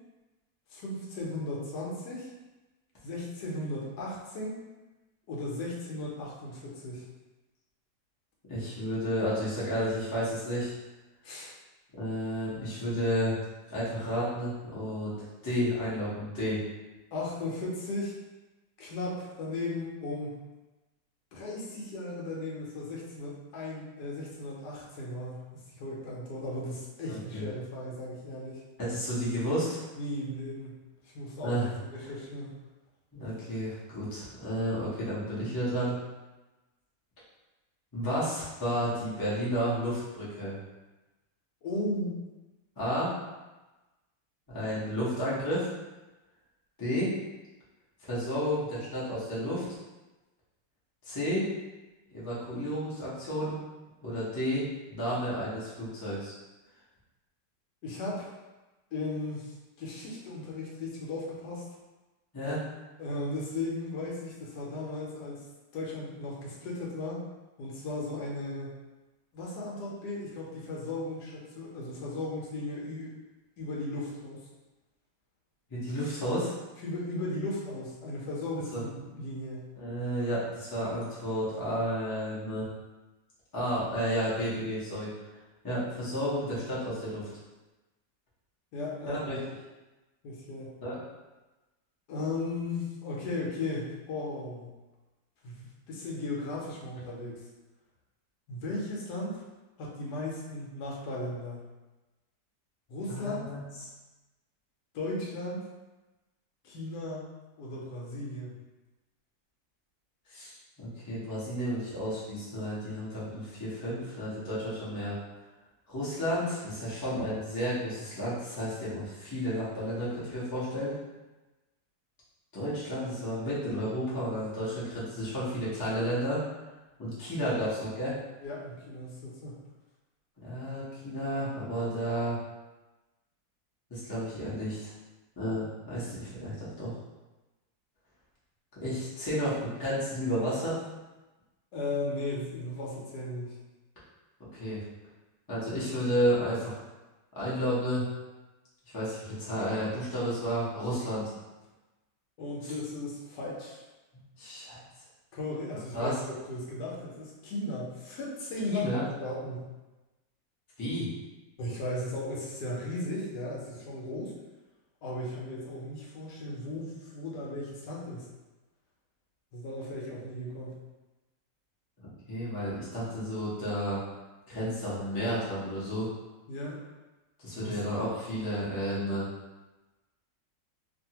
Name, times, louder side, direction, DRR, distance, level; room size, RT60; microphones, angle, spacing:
voice 1, 0.7-2.3 3.0-4.6 5.3-7.1 11.2-11.5 17.1-18.2 18.8-20.4 21.3-28.6 30.0-30.8 31.0-32.6 41.6-42.2 57.8-58.4 58.9-61.6 63.0-65.5 65.7-67.2 67.6-68.7 69.3-73.1 73.6-74.4 76.8-79.7 88.7-89.4 90.2-90.8 92.1-94.7 95.4-97.4 98.5-99.4 99.8-101.6 102.9-103.4 104.9-105.7 106.6-107.2 107.6-108.5 128.4-129.5 141.7-143.6 152.4-153.8 155.3-158.9 159.2-159.7 161.6-164.3 165.0-168.3 169.5-170.8 176.5-176.8 177.5-177.7, left 2 dB, 75° left, -4 dB, 1.2 m, -36 dB
voice 2, 8.5-10.7 12.0-13.4 13.7-15.1 15.4-16.6 27.1-27.4 28.8-29.8 31.4-31.7 33.1-36.0 37.9-40.6 42.8-43.1 44.5-45.7 46.8-47.1 48.0-49.6 51.0-51.5 52.1-53.5 54.0-56.3 62.3-62.6 75.7-76.5 78.7-78.8 79.8-82.7 83.5-85.1 85.6-87.3 89.1-89.4 90.8-91.0 103.1-103.6 110.3-115.2 115.9-120.9 122.5-126.4 127.0-128.2 130.4-132.4 133.9-134.9 135.4-136.9 138.8-140.8 144.5-144.8 145.5-146.8 147.3-148.1 148.9-151.3 154.4-154.8 155.9-156.2 158.7-159.0 160.8-161.1 172.0-174.0 174.5-176.1 177.4-179.3, equal, 25° left, -9 dB, 0.4 m, -32 dB
2.7 x 2.6 x 2.8 m, 1.1 s
omnidirectional pair, 1.9 m